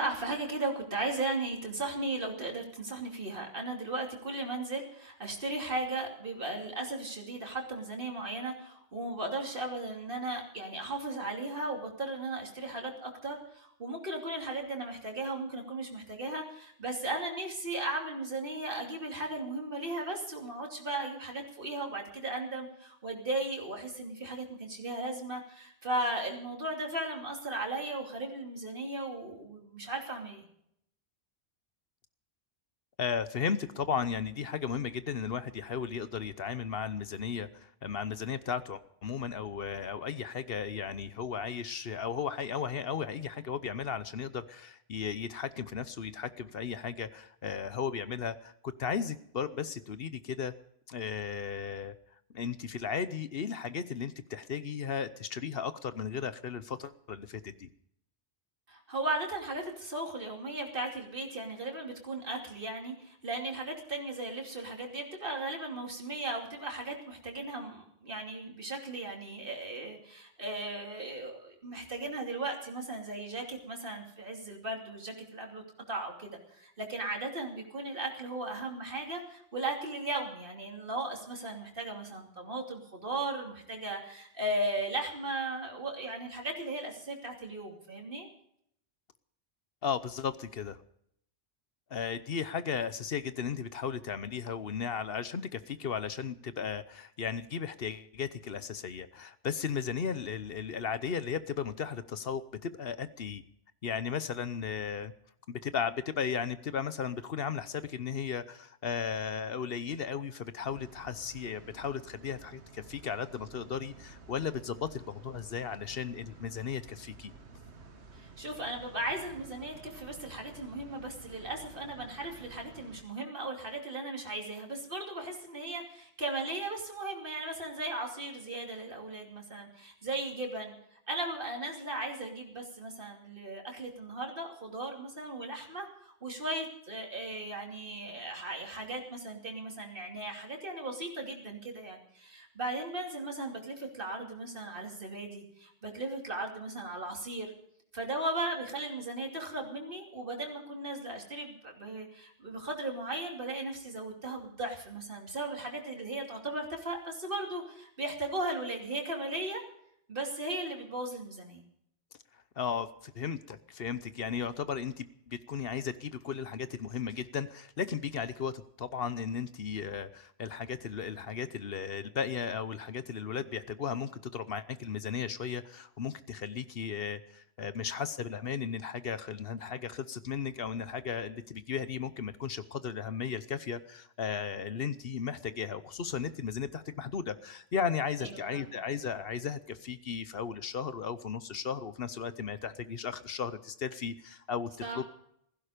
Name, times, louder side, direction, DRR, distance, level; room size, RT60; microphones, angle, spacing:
voice 1, 0.0-30.4 58.7-88.3 118.1-147.5 147.9-159.6 160.1-161.6 188.2-188.7 194.8-195.0, right 2 dB, 55° right, 1 dB, 3.1 m, -36 dB
voice 2, 33.0-50.5 50.9-51.9 52.3-57.7 89.8-90.8 91.9-103.4 103.8-105.1 105.5-117.3 162.6-195.0, left 7 dB, 65° left, 14 dB, 1.0 m, -35 dB
sound 1, 110.6-123.0, right 4 dB, 85° right, 1.8 m, -52 dB
16.0 x 15.5 x 5.1 m, 0.71 s
omnidirectional pair, 1.1 m